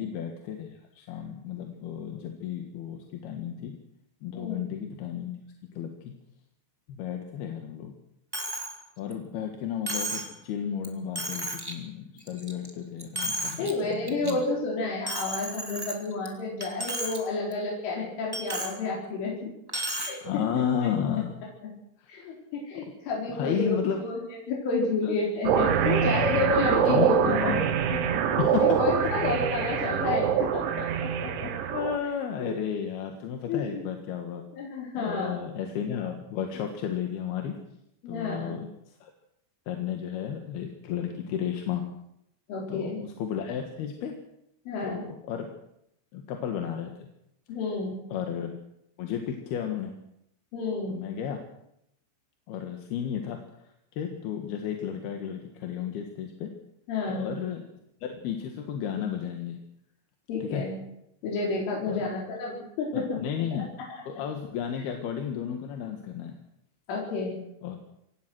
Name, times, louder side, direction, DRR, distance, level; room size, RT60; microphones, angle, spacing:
voice 1, 0.0-3.7 4.2-5.3 5.7-6.1 6.9-7.9 9.0-14.4 20.2-21.3 22.0-22.3 23.3-24.1 25.0-25.2 25.8-26.1 26.9-27.7 28.4-28.6 31.7-34.4 35.0-37.6 38.1-38.7 39.0-39.1 39.7-41.8 42.7-44.1 44.8-45.5 46.1-47.1 48.1-48.5 49.0-49.9 50.9-51.4 52.5-53.4 53.9-56.5 57.1-57.7 58.0-59.6 60.4-60.7 61.8-62.1 62.9-63.7 64.1-66.4 67.6-67.8, left 8 dB, 60° left, 3 dB, 3.3 m, -33 dB
Coin (dropping), 8.3-8.7 9.1-9.2 9.9-10.3 10.8-10.9 11.2-11.7 12.2-12.7 13.0-13.7 14.1-14.3 15.1-16.3 16.6-17.2 17.5-17.6 18.3-18.7 19.7-20.1, right 1 dB, 5° right, 1.9 m, -33 dB
voice 2, 13.6-19.5 20.0-20.4 22.1-24.2 24.5-25.7 26.0-27.5 27.9-28.0 28.3-31.5 32.4-32.5 33.5-33.8 34.5-35.4 38.0-38.6 42.5-43.0 44.7-45.1 47.5-48.0 50.5-51.0 56.9-57.4 60.3-60.8 61.2-63.2 63.5-63.6 66.9-67.4, left 3 dB, 85° left, -2 dB, 6.8 m, -30 dB
sound 1, 25.5-32.0, right 9 dB, 75° right, 3.9 m, -25 dB
25.0 x 18.5 x 6.3 m, 0.78 s
omnidirectional pair, 5.5 m